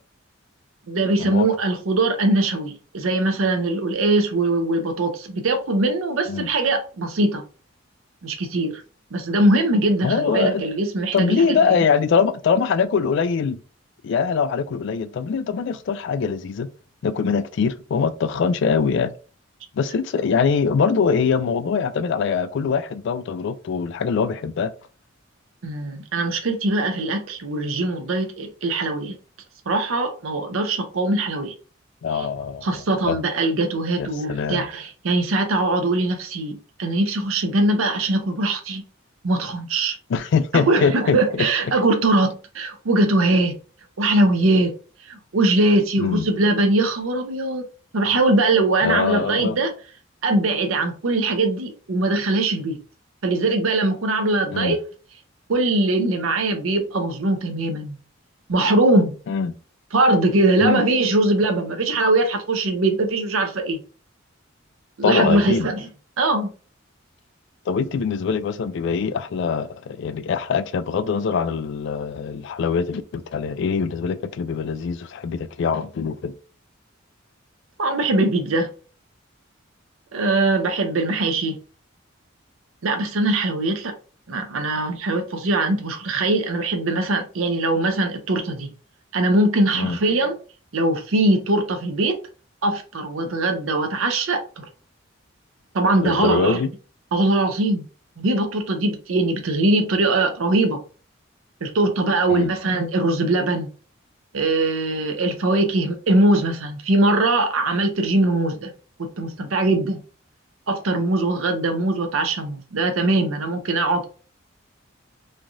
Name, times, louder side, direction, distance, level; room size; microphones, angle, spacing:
voice 1, 0.9-7.4 8.2-8.8 9.1-11.6 25.6-29.1 29.7-31.5 32.1-32.2 32.6-38.8 39.2-40.0 40.5-43.6 44.0-44.7 45.1-47.6 47.9-49.7 50.2-52.8 53.2-54.8 55.5-58.0 58.5-59.2 59.9-63.8 65.0-65.9 66.2-66.5 77.8-78.7 80.1-81.6 82.8-83.9 84.3-88.7 89.1-90.4 90.7-92.2 92.6-94.7 95.7-96.6 97.1-97.8 98.2-100.8 101.6-103.7 104.3-108.7 109.0-110.0 110.7-114.1, right 2 dB, 80° right, 0.6 m, -21 dB
voice 2, 10.0-10.6 11.1-13.6 14.0-16.7 17.0-19.1 19.7-24.7 32.0-32.7 33.0-33.2 34.0-34.6 40.1-41.5 46.0-46.3 48.8-49.6 54.5-54.8 59.3-59.5 60.6-60.8 65.0-65.7 67.7-76.3 89.7-90.0 96.0-96.7 102.3-102.5, left 5 dB, 60° left, 0.3 m, -23 dB
3.2 x 2.3 x 2.6 m
head